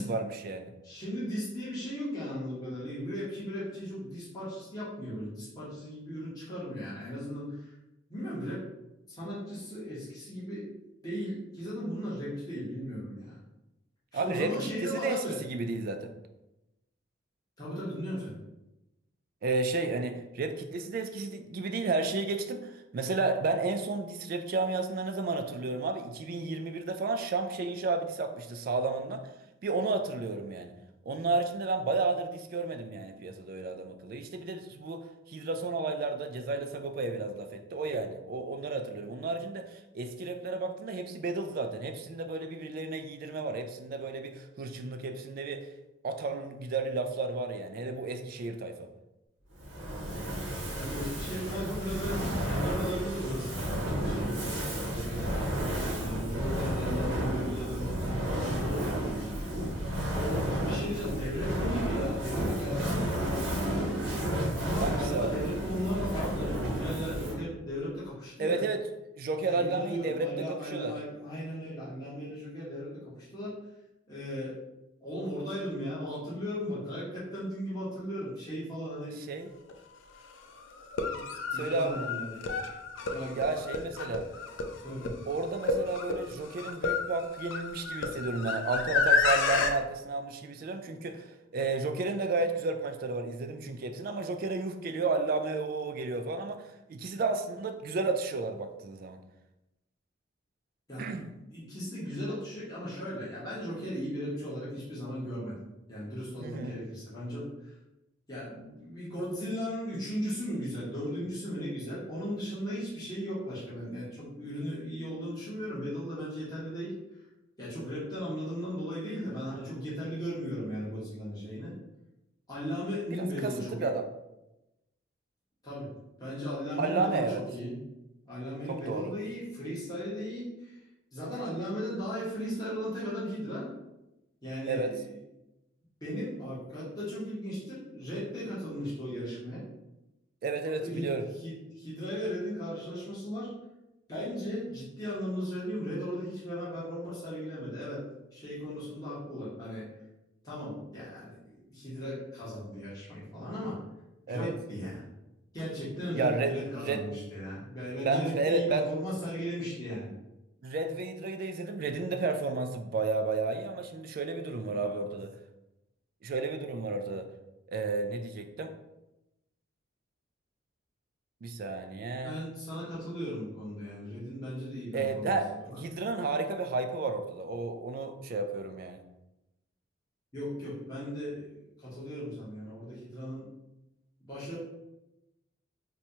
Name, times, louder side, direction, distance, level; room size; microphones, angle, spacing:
voice 1, 0.0-0.7 14.1-16.1 19.4-29.3 29.6-30.7 31.1-45.7 46.0-48.9 60.3-60.6 64.8-65.4 68.4-68.8 69.2-71.0 79.3-79.5 81.5-82.1 83.3-84.3 85.3-96.6 96.9-99.2 101.0-101.3 106.4-106.8 123.1-124.1 126.8-127.4 128.7-129.1 134.7-134.9 140.4-141.3 154.3-154.5 156.1-157.1 158.0-158.9 160.6-165.4 166.2-167.3 167.7-168.7 171.4-172.4 174.9-179.0, right 3 dB, 50° right, 0.3 m, -32 dB
voice 2, 0.8-7.7 8.1-8.6 9.1-10.7 11.0-13.4 14.1-15.4 17.6-18.4 50.7-59.5 60.1-64.0 64.5-68.6 69.5-73.6 74.1-74.6 75.0-79.1 81.1-81.2 81.5-82.5 83.0-83.4 84.8-85.1 100.9-101.2 101.5-105.6 105.9-107.7 108.3-116.9 117.6-121.7 122.5-123.9 125.6-125.9 126.2-127.8 128.2-130.8 131.1-133.7 134.4-135.1 136.0-139.6 140.8-141.1 141.4-143.6 144.1-148.0 148.3-149.9 150.4-153.8 154.3-155.1 155.5-160.1 172.2-175.4 175.6-175.8 180.3-183.5 184.2-184.6, equal, 20° left, 1.0 m, -37 dB
Fire, 49.6-67.5, equal, 90° right, 1.0 m, -32 dB
sound 1, 79.7-79.8 80.8-89.7, left 4 dB, 75° left, 0.4 m, -30 dB
4.2 x 2.3 x 2.7 m
head